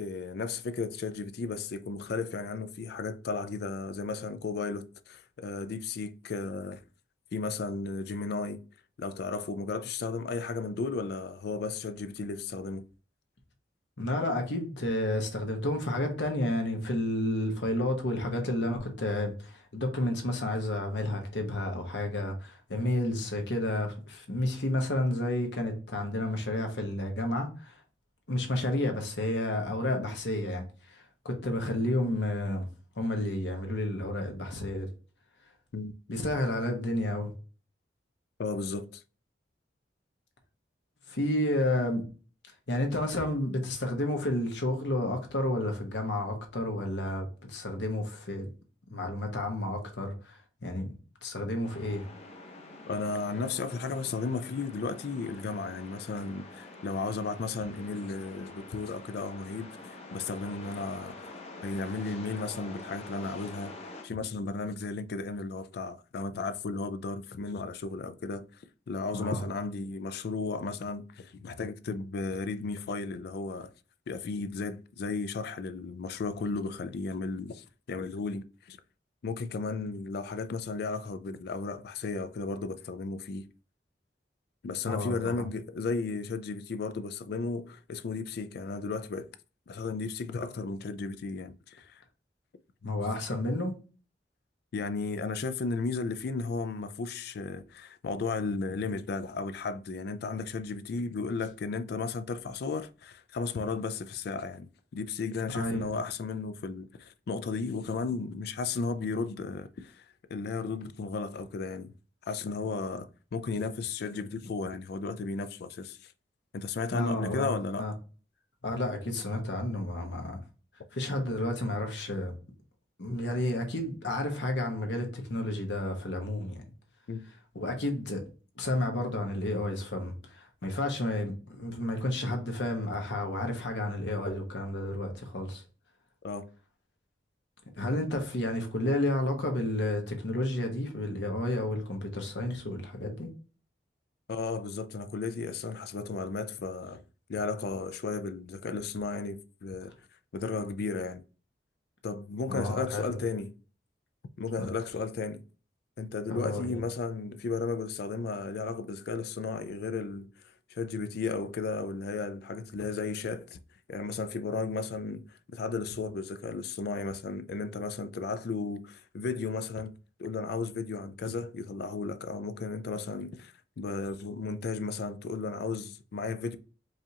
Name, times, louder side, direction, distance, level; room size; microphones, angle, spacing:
voice 1, 0.0-6.8 7.3-8.6 9.0-12.8 35.7-35.9 38.4-39.0 52.9-61.2 61.6-63.7 64.0-68.4 68.9-73.7 74.1-78.8 79.2-83.5 84.6-89.3 89.7-92.0 94.7-104.7 104.9-110.0 110.3-111.9 112.3-116.1 116.5-117.9 127.1-127.2 136.2-136.5 144.3-147.0 147.3-149.9 150.3-151.2 152.0-153.5 154.4-155.4 156.0-160.3 160.7-163.6 163.9-169.9 170.2-176.6, left 4 dB, 65° left, 0.4 m, -34 dB
voice 2, 14.0-27.7 28.3-32.7 33.0-34.9 36.1-37.3 41.1-42.0 42.7-48.5 48.9-50.9 51.2-52.0 69.1-69.4 84.8-85.3 92.8-93.8 105.5-105.9 116.9-117.9 118.6-120.4 120.9-122.3 123.0-126.6 127.5-128.2 128.6-135.6 137.8-143.3 152.5-153.2 154.6-154.7 156.3-156.8, left 1 dB, 80° left, 1.0 m, -31 dB
sound 1, 51.6-64.0, left 2 dB, 35° left, 0.7 m, -46 dB
4.9 x 2.5 x 2.8 m
head